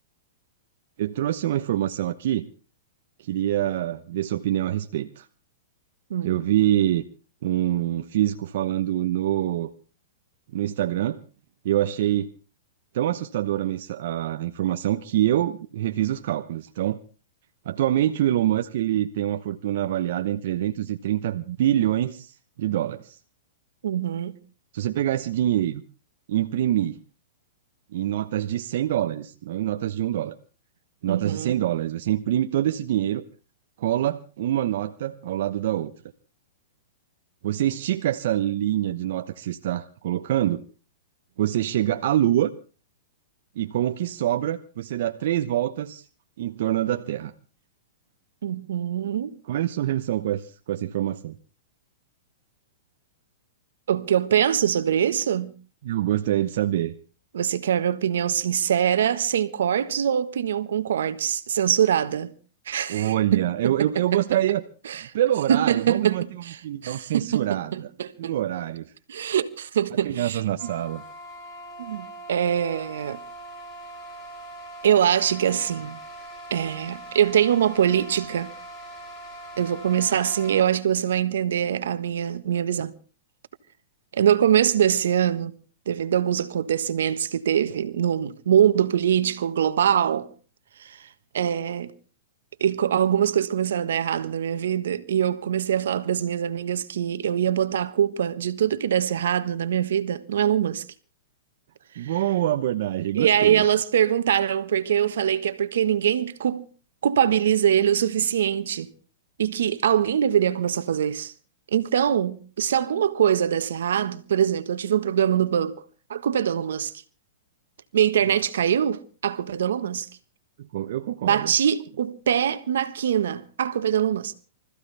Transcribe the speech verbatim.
Eu trouxe uma informação aqui, queria ver sua opinião a respeito. Hum. Eu vi um físico falando no, no Instagram e eu achei tão assustadora a, a informação que eu refiz os cálculos. Então, atualmente o Elon Musk ele tem uma fortuna avaliada em trezentos e trinta bilhões de dólares. Uhum. Se você pegar esse dinheiro e imprimir em notas de cem dólares, não em notas de um dólar, notas uhum. de cem dólares, você imprime todo esse dinheiro, cola uma nota ao lado da outra. Você estica essa linha de nota que você está colocando, você chega à Lua e com o que sobra, você dá três voltas em torno da Terra. Uhum. Qual é a sua reação com essa, com essa informação? O que eu penso sobre isso? Eu gostaria de saber. Você quer minha opinião sincera, sem cortes, ou opinião com cortes, censurada? Olha, eu, eu, eu gostaria, pelo horário, vamos manter uma opinião censurada. Pelo horário. Há crianças na sala. É... Eu acho que assim, é... eu tenho uma política, eu vou começar assim, eu acho que você vai entender a minha, minha visão. No começo desse ano, devido a alguns acontecimentos que teve no mundo político global, é, e algumas coisas começaram a dar errado na minha vida, e eu comecei a falar para as minhas amigas que eu ia botar a culpa de tudo que desse errado na minha vida no Elon Musk. Boa abordagem, gostei. E aí elas perguntaram por que eu falei que é porque ninguém culpabiliza ele o suficiente, e que alguém deveria começar a fazer isso. Então, se alguma coisa desse errado, por exemplo, eu tive um problema no banco, a culpa é do Elon Musk. Minha internet caiu, a culpa é do Elon Musk. Eu concordo. Bati o pé na quina, a culpa é do Elon Musk.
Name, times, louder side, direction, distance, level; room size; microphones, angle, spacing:
voice 1, 1.0-2.5 3.2-5.3 6.2-7.1 7.4-9.7 10.5-11.2 11.6-12.3 12.9-17.0 17.6-23.2 24.7-25.8 26.3-27.0 27.9-30.4 31.0-33.2 33.8-35.9 37.4-40.6 41.4-42.5 43.6-46.0 46.4-47.3 49.5-51.4 55.8-56.9 62.9-64.6 65.0-66.2 66.6-67.7 68.2-68.9 70.0-71.1 102.0-103.6 120.6-121.5, right 12 dB, 60° right, 0.9 m, -25 dB
voice 2, 23.8-24.4 31.1-31.5 48.4-49.4 53.9-55.5 57.3-62.3 62.7-64.4 64.8-65.1 65.5-66.6 66.8-68.3 69.1-70.4 71.8-73.2 74.8-76.0 76.5-78.5 79.6-82.9 84.1-85.5 85.9-90.3 90.8-91.1 91.3-91.9 92.6-100.8 101.9-102.1 103.1-106.7 107.0-108.9 109.4-111.3 111.7-115.8 116.1-116.9 117.9-120.1 121.2-124.3, right 9 dB, 80° right, 1.4 m, -23 dB
sound 1, 70.6-80.7, right 1 dB, 20° left, 6.6 m, -41 dB
25.5 x 15.0 x 3.5 m
hypercardioid pair, 150°, 0 cm